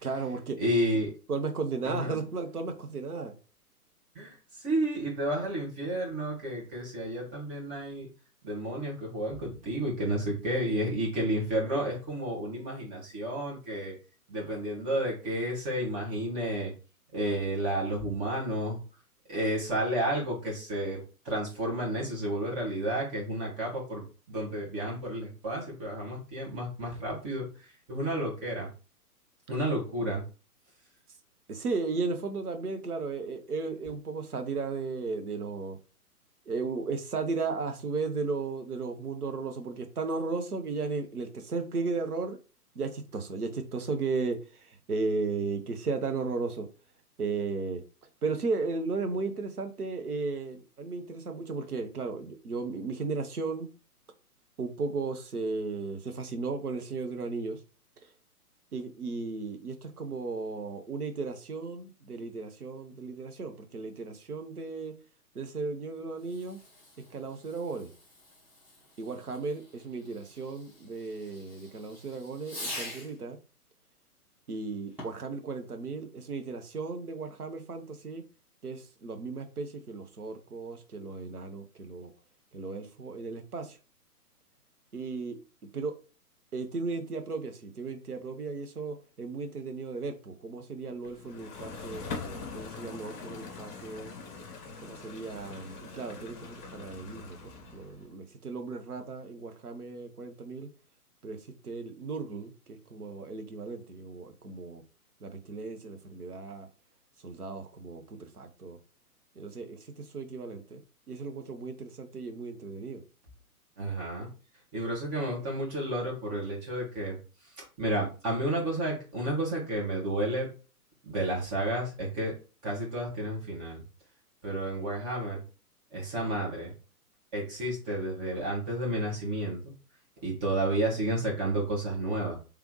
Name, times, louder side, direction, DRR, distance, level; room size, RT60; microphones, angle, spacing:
voice 1, 0.0-0.6 1.3-3.3 31.5-35.8 36.5-42.4 42.7-46.7 47.2-47.8 48.2-53.7 54.6-57.6 58.0-58.1 58.7-64.9 65.3-66.6 67.1-67.9 69.0-73.4 74.5-78.2 78.6-82.1 82.5-83.8 84.9-85.4 85.7-85.9 86.5-92.1 92.5-94.1 94.8-97.4 97.7-100.7 101.2-101.4 101.6-104.8 105.2-106.7 107.2-108.8 109.3-110.8 111.1-113.0, right 4 dB, 70° right, 6 dB, 1.1 m, -35 dB
voice 2, 0.6-1.1 1.8-2.2 4.2-4.4 4.6-8.1 8.4-14.0 14.3-16.7 17.1-18.8 19.3-27.5 27.9-28.7 29.5-30.2 113.8-114.3 114.7-117.2 117.8-120.5 121.0-122.3 122.6-123.8 124.4-125.4 125.9-126.7 127.3-129.7 130.2-132.3, right 1 dB, 25° right, -3 dB, 1.9 m, -31 dB
Fireworks, 66.1-73.2 74.9-75.4, left 1 dB, 5° right, 1.2 m, -46 dB
sound 1, 91.0-98.0, left 4 dB, 25° left, 1.1 m, -43 dB
3.7 x 3.4 x 3.1 m, 0.34 s
figure-of-eight pair, 130°, 46 cm